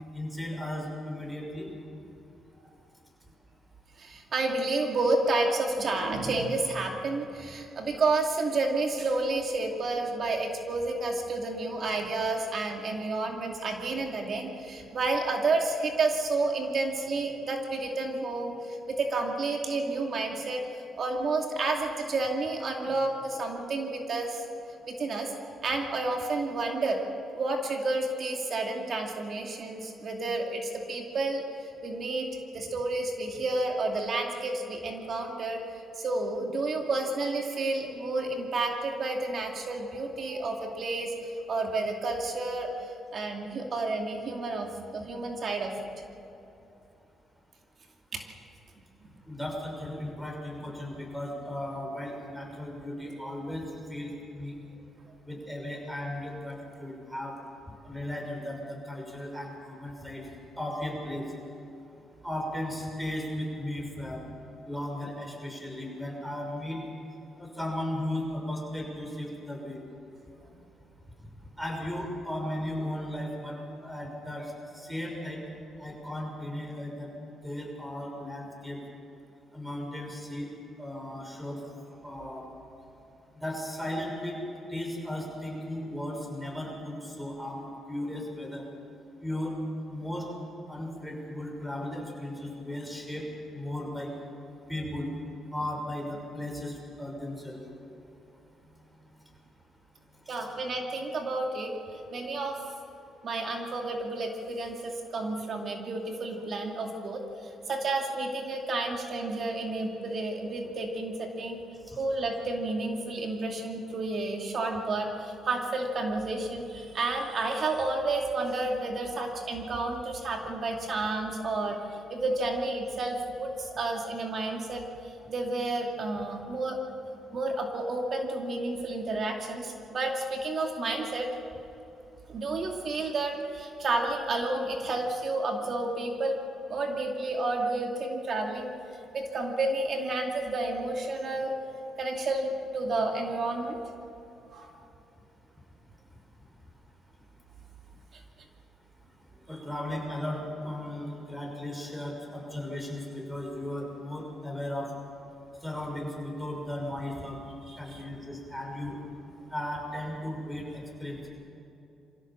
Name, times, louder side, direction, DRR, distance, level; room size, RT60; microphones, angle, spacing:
voice 1, 0.1-1.7 49.3-54.5 55.3-57.3 57.8-60.3 60.6-61.3 62.2-64.2 64.6-66.8 67.4-69.8 71.6-75.4 75.8-77.1 77.4-78.8 79.5-80.5 80.8-81.6 82.0-82.4 83.4-84.4 84.7-88.6 89.2-89.6 89.9-90.3 90.7-93.3 93.5-94.1 94.7-95.1 95.5-97.6 100.3-100.5 111.9-112.0 149.5-154.9 155.6-157.4 157.8-159.0 159.5-161.3, left 1 dB, 5° right, 0 dB, 6.1 m, -36 dB
voice 2, 4.0-24.4 24.9-25.3 25.6-27.0 27.3-45.8 48.1-48.2 100.3-101.7 102.1-102.6 103.2-111.6 111.9-124.8 125.3-126.8 127.3-131.3 132.3-136.4 136.7-138.7 139.1-141.5 142.0-143.8 144.5-144.7 157.9-158.1, right 2 dB, 50° right, 2 dB, 2.5 m, -30 dB
24.5 x 16.0 x 7.4 m, 2.9 s
cardioid pair, 90°, 0 cm